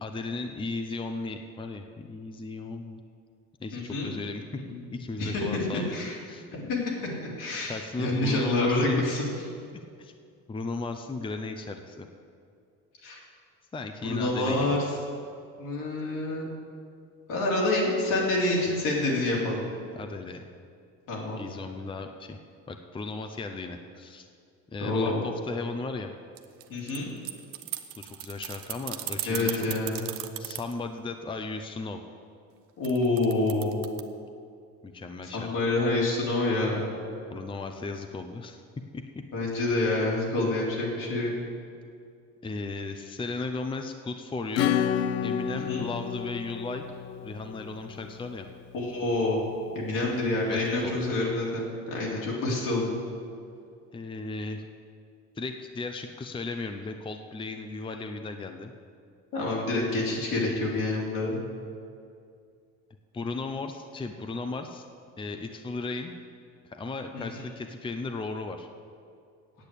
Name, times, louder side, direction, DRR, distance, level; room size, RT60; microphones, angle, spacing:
voice 1, 0.0-3.0 3.6-4.4 4.9-6.5 7.6-9.0 10.0-10.1 10.5-12.1 13.7-14.8 19.9-20.4 21.4-22.4 22.7-24.3 24.7-26.1 28.0-29.7 30.4-32.0 34.8-35.5 37.3-38.6 38.9-39.0 42.4-44.8 45.2-46.8 47.2-48.5 50.5-51.1 53.9-54.7 55.4-58.7 60.3-60.4 63.1-64.8 65.2-66.1 66.6-68.7, left 3 dB, 15° left, 6 dB, 0.7 m, -36 dB
voice 2, 3.7-4.1 4.6-4.8 5.2-5.7 5.9-6.2 6.5-9.2 13.0-13.2 14.1-14.8 15.6-16.4 17.3-19.6 21.1-21.4 24.8-25.2 26.7-27.1 29.2-30.0 32.8-33.8 35.3-36.9 39.3-41.3 45.5-45.9 48.7-49.4 49.7-53.0 59.3-61.4 67.1-67.2, left 2 dB, 75° left, -3 dB, 3.5 m, -27 dB
broken umbrella squeaks, 26.4-30.7 32.8-34.0, right 15 dB, 80° right, 0.8 m, -36 dB
Acoustic guitar / Strum, 44.6-48.8, left 9 dB, 90° left, 0.6 m, -30 dB
9.0 x 8.1 x 8.4 m, 2.3 s
supercardioid pair, 95°, 33 cm